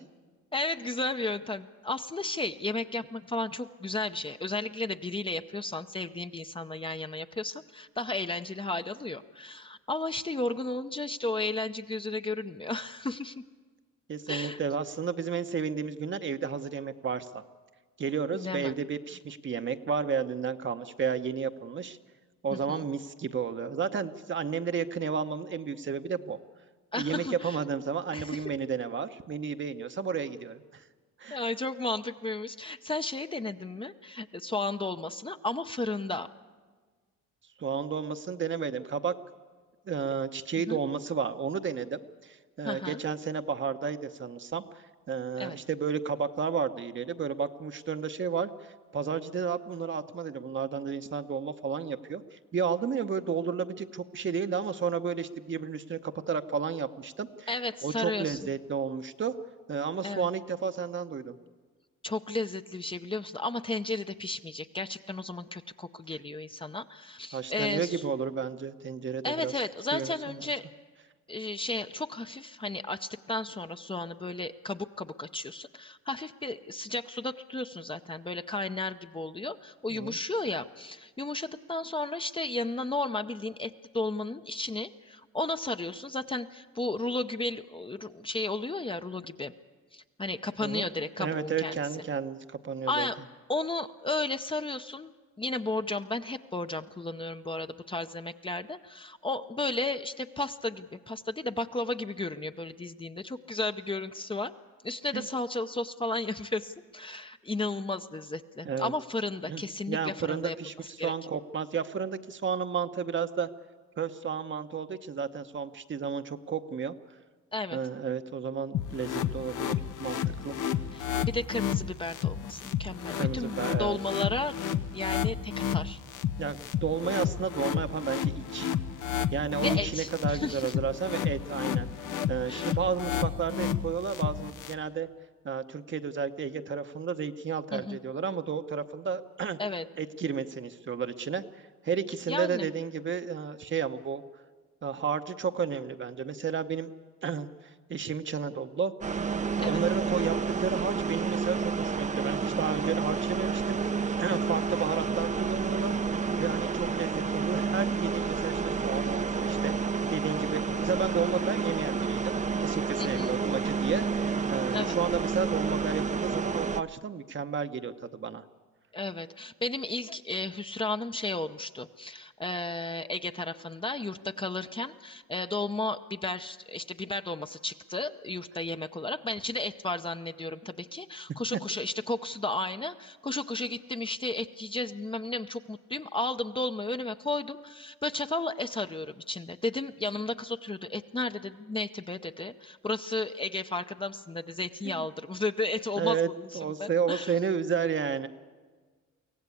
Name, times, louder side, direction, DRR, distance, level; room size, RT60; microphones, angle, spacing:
voice 1, 0.5-13.4 14.3-14.6 18.3-18.7 22.5-22.8 26.9-27.6 28.1-28.4 31.3-36.3 40.7-40.8 42.6-43.0 45.4-45.6 57.5-58.4 60.0-60.3 62.0-68.0 69.2-70.7 71.3-89.5 89.9-91.8 92.9-93.2 93.5-95.1 95.4-104.5 104.8-110.5 111.0-111.1 117.5-117.8 120.6-124.5 124.9-126.0 129.6-130.7 132.5-132.8 137.7-138.0 139.6-139.9 142.3-142.7 149.6-149.8 154.3-154.6 163.0-163.3 164.7-165.0 168.9-196.2 196.8-197.4, left 2 dB, 15° left, 9 dB, 0.7 m, -34 dB
voice 2, 14.1-17.4 18.0-22.0 22.4-26.4 27.0-30.8 31.2-31.4 37.6-39.2 39.9-48.5 48.9-57.5 57.8-59.4 59.7-61.4 67.3-69.5 69.9-70.5 79.9-80.2 90.6-90.9 91.2-93.1 105.1-105.3 108.6-108.9 109.5-109.6 109.9-113.5 114.0-116.9 117.7-120.2 120.4-120.6 123.2-124.0 126.4-128.7 129.3-131.9 132.3-135.1 135.4-139.6 140.0-141.4 141.8-144.2 144.8-146.9 147.2-148.9 149.5-155.9 156.3-168.4 194.8-195.1 196.0-196.3 196.5-198.3, right 6 dB, 40° right, 9 dB, 0.9 m, -32 dB
sound 1, 118.7-134.7, left 9 dB, 90° left, 0.9 m, -31 dB
sound 2, 149.0-166.8, right 5 dB, 25° right, 0.6 m, -30 dB
23.5 x 16.5 x 8.5 m, 1.5 s
cardioid pair, 90°, 30 cm